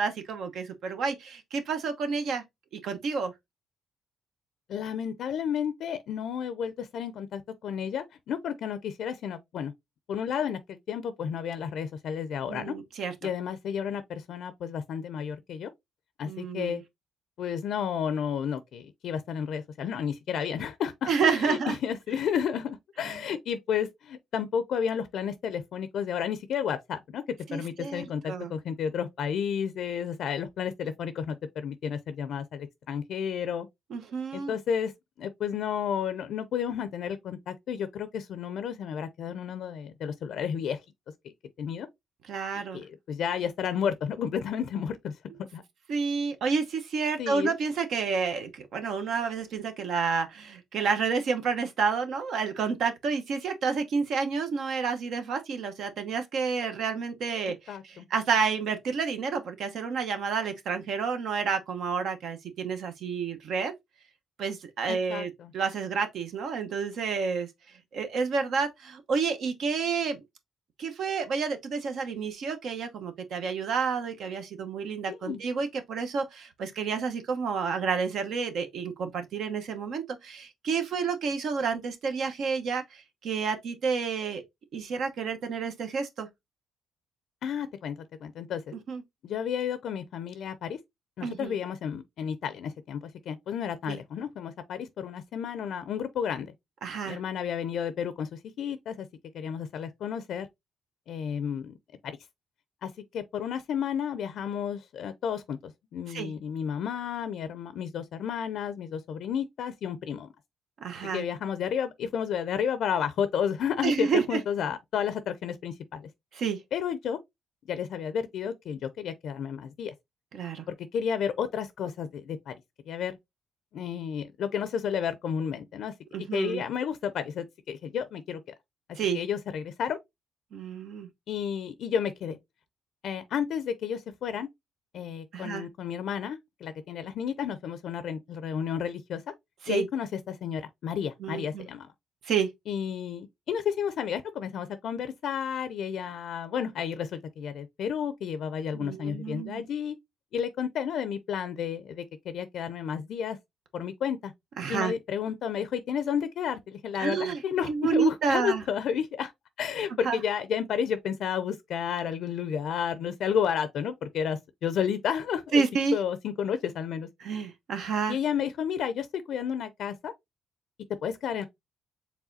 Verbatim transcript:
Así como que superguay, ¿qué pasó con ella y contigo? Lamentablemente, no he vuelto a estar en contacto con ella, no porque no quisiera, sino, bueno, por un lado, en aquel tiempo, pues, no habían las redes sociales de ahora, ¿no? Mm, Y cierto. además ella era una persona, pues, bastante mayor que yo, así Mm. que, pues, no no no, que que iba a estar en redes sociales, no, ni siquiera habían. Y así. Y, pues, tampoco habían los planes telefónicos de ahora, ni siquiera el WhatsApp, ¿no? Que te Sí, permite estar en contacto cierto. con gente de otros países, o sea, los planes telefónicos no te permitían hacer llamadas al extranjero. Ujú. Entonces, eh, pues, no no no pudimos mantener el contacto, y yo creo que su número se me habrá quedado en uno de de los celulares viejitos que que he tenido, y Claro. que, pues, ya ya estarán muertos, ¿no? Completamente muerto el celular. Sí, oye, sí es cierto, uno Sí. piensa que que, bueno, uno a veces piensa que la que las redes siempre han estado, ¿no? El contacto, y sí es cierto, hace quince años no era así de fácil, o sea, tenías que realmente Exacto. hasta invertirle dinero, porque hacer una llamada al extranjero no era como ahora, que si tienes así red, pues, eh, Exacto. lo haces gratis, ¿no? Entonces, e es verdad. Oye, ¿y qué qué fue? Vaya, tú decías al inicio que ella como que te había ayudado y que había sido muy linda Sí. contigo, y que por eso, pues, querías así como agradecerle de y compartir en ese momento. ¿Qué fue lo que hizo durante este viaje ella que a ti te hiciera querer tener este gesto? Ah, te cuento, te cuento. Entonces, Ujú. yo había ido con mi familia a París. Nosotros Ujú. vivíamos en en Italia en ese tiempo, así que, pues, no era tan Sí. lejos, ¿no? Fuimos a París por una semana, una un grupo grande. Mi Ajá. hermana había venido de Perú con sus hijitas, así que queríamos hacerles conocer, em, eh, París. Así que por una semana viajamos, eh, todos juntos, Sí. mi mi mamá, mi herma mis dos hermanas, mis dos sobrinitas y un primo más. Así que Ajá. viajamos de arriba y fuimos de de arriba para abajo todos, siempre juntos a todas las atracciones principales. Sí. Pero yo ya les había advertido que yo quería quedarme más días, Claro. porque quería ver otras cosas de de París, quería ver, eh, lo que no se suele ver comúnmente, ¿no? Así que y Ujú. quería me gusta París, así que dije: "Yo me quiero quedar". Así que Sí. ellos se regresaron Mm. y y yo me quedé. Eh, antes de que ellos se fueran, eh, Ajá. con con mi hermana, que la que tiene las niñitas, nos fuimos a una ren reunión religiosa, y ahí Sí. conocí a esta señora, María, María se Ujú. llamaba. Sí. Y y nos hicimos amigas, ¿no? Comenzamos a conversar y ella, bueno, ahí resulta que ella era de Perú, que llevaba ya algunos años viviendo Mm. allí, y le conté, ¿no? De mi plan de de que quería quedarme más días por mi cuenta. Y me Ajá. di preguntó, me dijo: "¿Y tienes dónde quedarte?". Le dije: "La verdad es ¡Ay, que no, qué no he buscado bonita! todavía", porque Ajá. ya ya en París yo pensaba buscar algún lugar, no sé, algo barato, ¿no? Porque era s yo solita, Sí, sí. cinco cinco noches al menos. Y Ajá. ella me dijo: "Mira, yo estoy cuidando una casa y te puedes quedar en"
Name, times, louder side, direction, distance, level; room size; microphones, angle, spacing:
voice 1, 0.0-2.4 2.8-3.3 12.5-13.1 16.2-16.8 21.1-21.8 23.0-23.1 27.5-28.5 33.9-34.5 42.3-42.8 45.9-63.7 64.4-67.5 67.9-70.2 70.8-84.4 84.7-86.3 88.9-89.0 91.2-91.5 93.9-94.0 96.8-97.2 106.1-106.3 110.8-111.2 113.8-114.4 116.3-116.6 120.3-120.6 126.1-126.6 129.0-129.2 130.5-131.1 135.3-135.7 139.6-139.9 141.2-141.7 142.2-142.5 148.8-149.6 154.6-154.9 157.0-157.4 157.7-158.6 160.0-160.2 165.5-166.0 167.2-168.2, right 5 dB, 70° right, 0.9 m, -30 dB
voice 2, 4.7-9.7 10.1-12.7 13.2-15.7 16.2-16.8 17.4-27.2 27.5-33.7 34.3-34.9 35.2-40.8 41.2-41.3 41.6-41.9 42.7-45.1 45.5-45.6 47.2-47.5 57.7-58.1 64.9-65.5 75.2-75.4 87.4-88.0 88.2-88.6 89.2-90.8 91.2-96.5 97.1-99.1 99.3-100.5 101.1-101.7 102.0-102.2 102.8-110.3 111.1-116.1 116.7-117.2 117.7-119.9 120.7-122.5 122.9-123.1 123.7-125.9 126.3-128.5 129.1-130.0 131.3-132.4 133.0-134.5 134.9-139.2 139.7-141.9 142.7-150.0 150.3-153.4 153.7-154.3 154.7-159.3 159.6-165.6 165.9-167.1 168.1-170.1 171.0-171.5, left 8 dB, 70° left, 0.4 m, -32 dB
4.8 x 3.4 x 2.6 m
cardioid pair, 90°, 0 cm